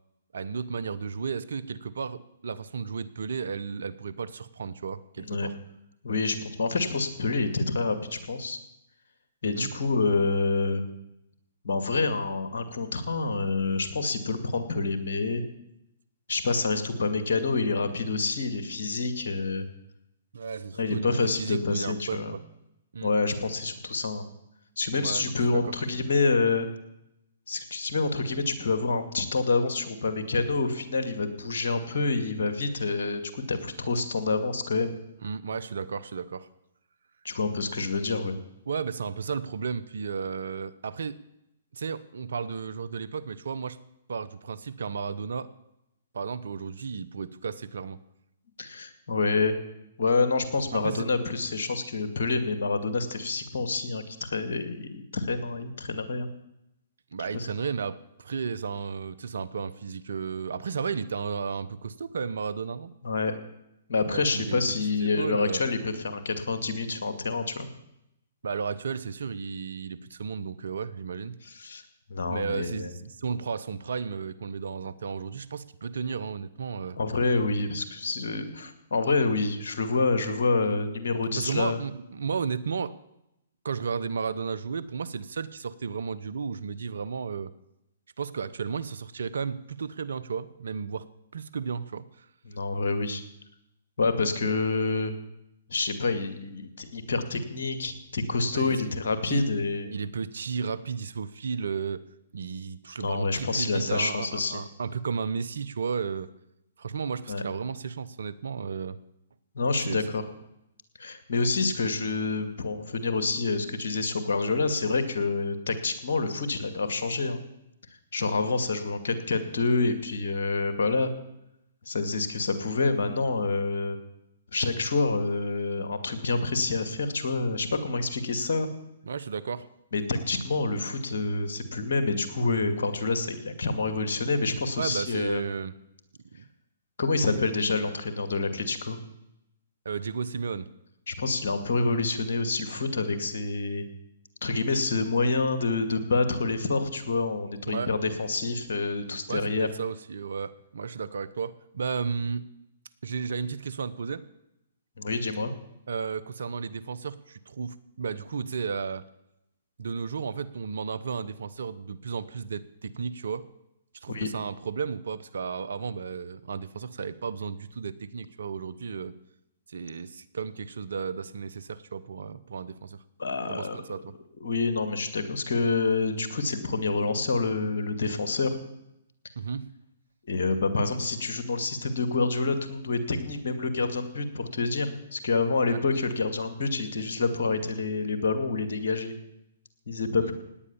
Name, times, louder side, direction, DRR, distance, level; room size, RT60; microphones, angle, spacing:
voice 1, 0.3-5.5 9.4-9.7 20.3-22.4 22.9-23.1 25.0-25.7 35.2-36.5 38.7-41.2 41.7-43.8 44.1-45.5 46.1-48.0 50.7-51.1 57.1-62.9 64.1-65.6 68.4-71.3 72.3-77.0 81.4-82.9 83.6-87.5 88.2-91.1 91.3-92.3 94.4-94.5 98.5-98.9 99.3-99.4 99.9-102.0 102.3-106.3 106.8-109.0 109.8-110.0 129.1-129.7 134.8-135.7 136.4-136.5 137.2-137.5 139.8-140.7 147.7-147.9 149.3-152.4 153.0-154.2 155.9-159.1 159.8-163.5 163.9-169.1 169.7-173.0 173.5-174.2 179.4-179.7 185.7-185.8 190.2-190.3, right 5 dB, 70° right, 17 dB, 1.0 m, -33 dB
voice 2, 6.0-8.6 9.4-10.8 11.6-15.4 16.3-19.7 20.7-22.3 23.0-24.2 24.8-26.7 27.5-35.0 37.2-38.4 48.6-49.6 50.0-56.3 57.3-57.5 63.0-63.3 63.9-67.7 71.4-71.8 72.1-72.9 77.0-81.8 92.5-93.2 94.0-95.1 95.7-99.9 103.0-104.6 107.3-107.4 109.6-110.2 111.0-117.4 118.1-121.1 121.9-124.0 124.5-128.7 129.9-135.4 137.0-139.0 141.1-143.9 144.4-149.7 155.0-155.5 164.1-164.3 173.2-173.8 174.4-178.6 180.3-189.1 189.9-190.3, left 3 dB, 70° left, 10 dB, 2.2 m, -27 dB
17.0 x 9.9 x 7.2 m, 0.83 s
hypercardioid pair, 125°, 0 cm